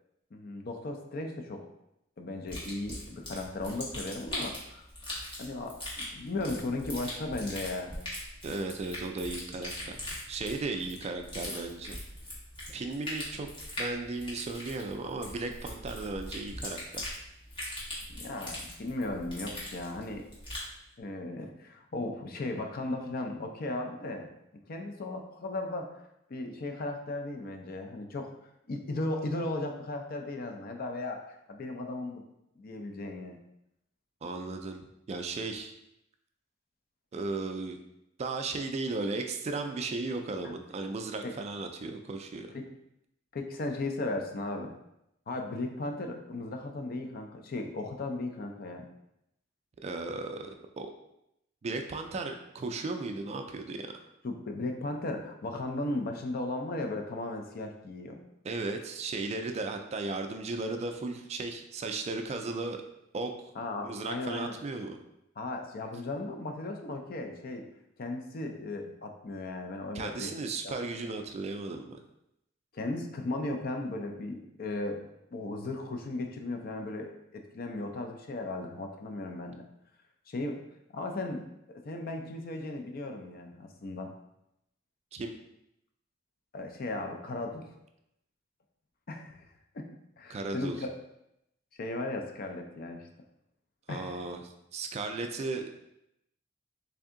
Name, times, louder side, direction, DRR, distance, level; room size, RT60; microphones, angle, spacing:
voice 1, 0.3-1.7 2.2-4.8 5.4-8.0 18.1-20.3 21.0-25.9 26.3-28.3 28.7-31.2 31.5-32.2 32.6-33.4 40.4-40.5 41.2-41.3 42.5-42.7 43.3-44.7 45.3-48.9 54.2-58.2 63.6-64.5 65.4-67.7 68.0-70.3 70.6-70.7 72.7-79.6 80.3-80.6 80.9-84.1 86.5-87.7 89.1-89.4 89.7-89.9 90.2-90.9 91.8-93.1 93.9-94.3, left 2 dB, 50° left, 4 dB, 0.5 m, -36 dB
sound 1, 2.5-20.7, left 1 dB, 25° left, 1.2 m, -41 dB
voice 2, 8.4-10.0 10.3-12.0 12.7-13.5 13.8-17.1 34.2-35.7 37.1-37.8 38.2-42.5 49.8-50.9 51.6-53.9 58.4-62.8 63.1-63.3 63.8-65.0 69.9-72.0 85.1-85.3 90.3-90.8 93.9-95.7, right 3 dB, 35° right, 5 dB, 0.3 m, -35 dB
3.4 x 2.7 x 3.6 m, 0.82 s
head